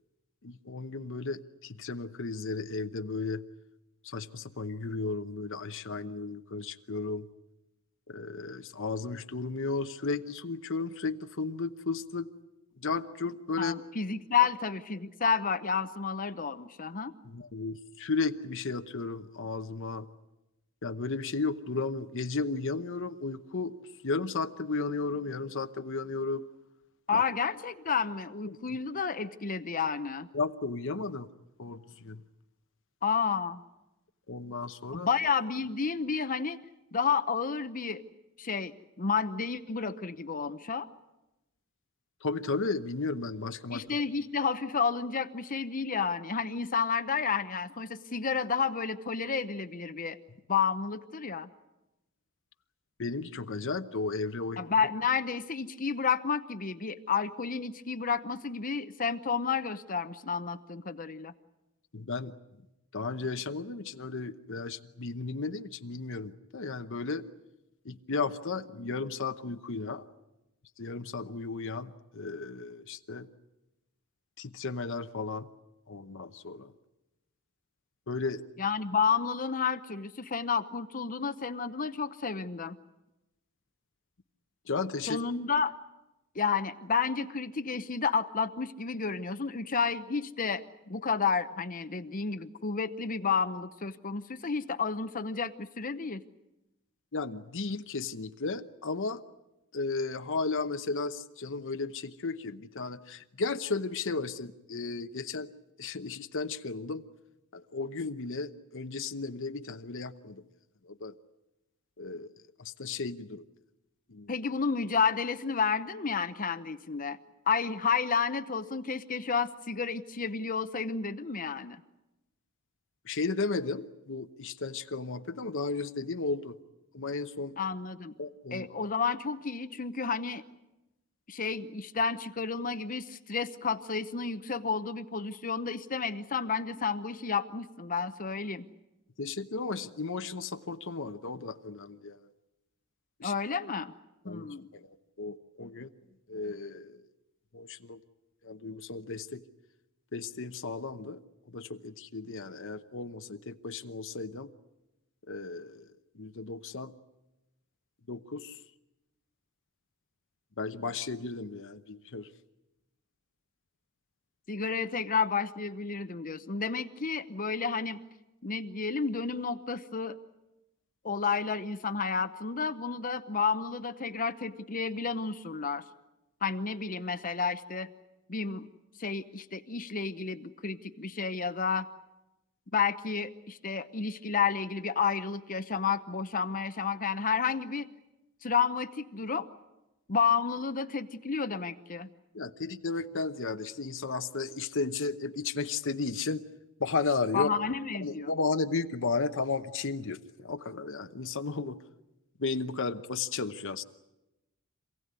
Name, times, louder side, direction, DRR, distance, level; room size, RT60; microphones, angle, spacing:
voice 1, 0.4-3.4 4.0-7.3 8.1-12.3 12.8-13.8 17.2-20.1 20.8-23.7 24.0-26.4 27.1-27.2 28.5-28.6 30.3-31.3 31.6-32.2 34.3-35.1 42.2-44.0 53.0-54.6 61.9-62.3 62.9-67.2 67.8-70.0 70.8-73.3 74.4-75.5 75.9-76.7 78.1-78.4 84.7-85.2 97.1-99.2 99.7-105.5 105.8-107.0 107.5-110.4 110.9-111.1 112.0-112.3 112.6-113.4 114.1-114.3 123.1-126.6 126.9-127.5 128.2-128.7 139.2-142.2 143.2-143.3 144.3-145.9 146.3-147.0 147.5-148.0 148.4-149.4 150.1-151.2 151.5-154.5 155.3-155.9 156.1-156.9 158.1-158.6 160.6-162.3 192.3-196.4 196.8-197.5 198.0-201.8 202.4-203.8, left 4 dB, 60° left, 9 dB, 0.9 m, -34 dB
voice 2, 13.6-17.1 27.1-30.3 33.0-33.6 34.9-36.6 36.9-38.0 38.4-40.9 43.7-50.2 50.5-51.5 54.6-61.3 78.6-82.8 85.1-85.7 86.3-96.2 114.3-117.2 117.5-121.8 127.6-128.1 128.5-130.4 131.3-138.6 143.2-143.9 144.2-144.7 164.5-168.0 168.4-170.2 171.0-175.8 176.4-177.9 178.3-178.7 179.0-181.9 182.7-187.9 188.4-189.5 190.1-192.1 197.3-198.3, left 5 dB, 40° left, 10 dB, 0.8 m, -31 dB
27.0 x 17.0 x 9.6 m, 0.95 s
head